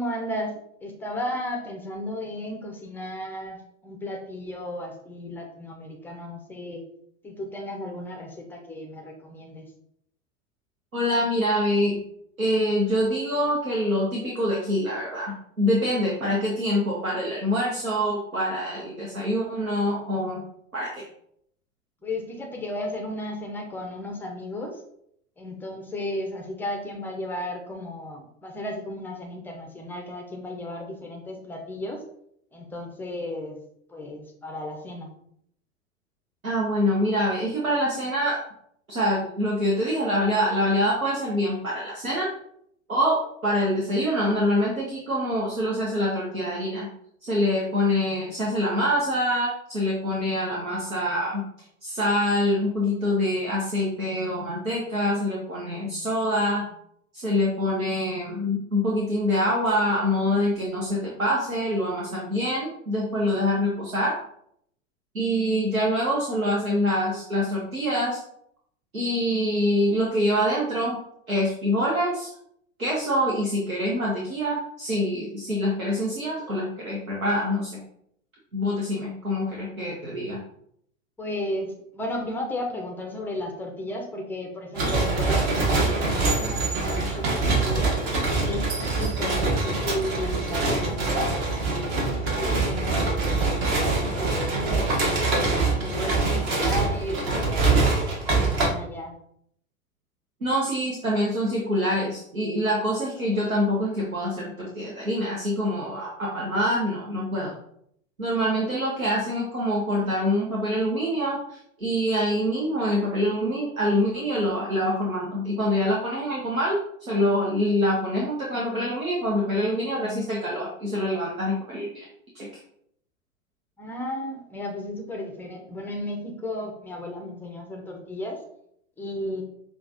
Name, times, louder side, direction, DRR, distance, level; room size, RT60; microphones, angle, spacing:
voice 1, 0.0-6.8 7.2-9.7 22.0-24.8 25.4-32.0 32.5-33.6 33.9-35.1 81.2-88.0 88.4-88.7 89.0-91.9 92.2-95.0 95.3-97.8 98.2-99.1 123.8-128.4 129.0-129.4, left 1 dB, 5° left, 3 dB, 0.4 m, -34 dB
voice 2, 10.9-12.0 12.4-20.4 20.7-21.0 36.4-38.4 38.9-42.3 42.9-46.9 47.2-51.4 51.8-56.7 57.1-64.2 65.1-68.2 68.9-71.0 71.3-72.3 72.8-77.8 78.5-80.4 100.4-107.5 108.2-122.1 122.3-122.6, equal, 90° right, -4 dB, 0.9 m, -25 dB
sound 1, 84.7-98.7, right 3 dB, 35° right, 1.1 m, -24 dB
5.7 x 2.4 x 2.6 m, 0.70 s
figure-of-eight pair, 90°, 41 cm